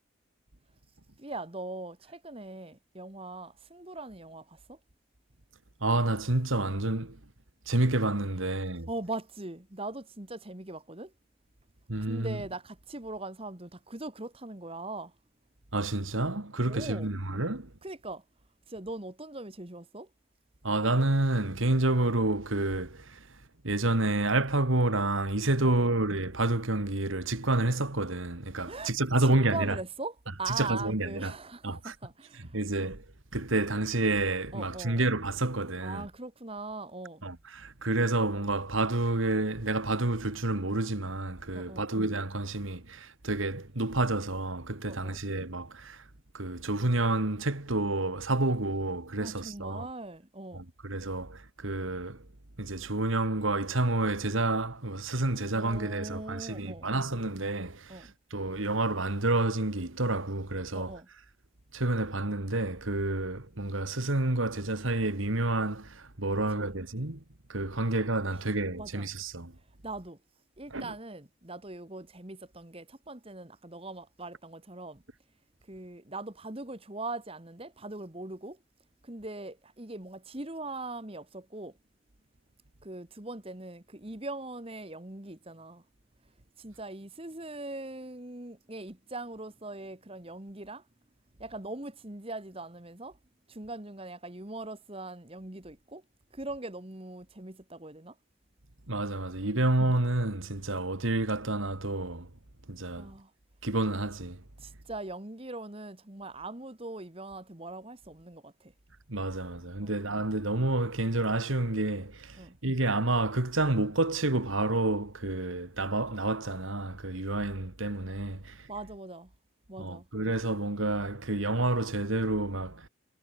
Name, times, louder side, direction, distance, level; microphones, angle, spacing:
voice 1, 1.2-4.8 8.9-11.1 12.1-15.1 16.6-17.1 17.8-18.2 18.7-20.1 25.6-25.9 28.7-28.9 29.2-32.6 34.5-35.0 35.8-37.2 41.5-41.9 44.9-45.2 49.2-50.7 55.5-56.9 57.9-58.1 60.7-61.1 66.5-66.7 68.7-69.1 69.8-70.2 70.6-75.0 75.7-78.6 79.0-81.8 82.8-85.8 86.6-90.8 91.4-93.2 93.5-96.0 96.3-98.1 103.0-103.3 104.6-108.7 109.8-109.9 112.4-112.5 118.7-119.3 119.7-120.1, right 2 dB, 25° right, 1.6 m, -41 dB
voice 2, 5.8-7.2 7.7-8.9 11.9-12.4 15.7-17.7 20.6-23.3 23.6-29.8 30.5-31.3 31.6-31.9 32.3-33.0 33.3-36.1 37.2-46.0 46.3-49.9 50.5-52.2 52.6-60.9 61.7-67.2 67.5-69.5 70.7-70.9 98.9-102.3 102.7-103.1 103.6-104.4 109.1-118.7 119.8-122.9, right 2 dB, 75° right, 2.1 m, -29 dB
head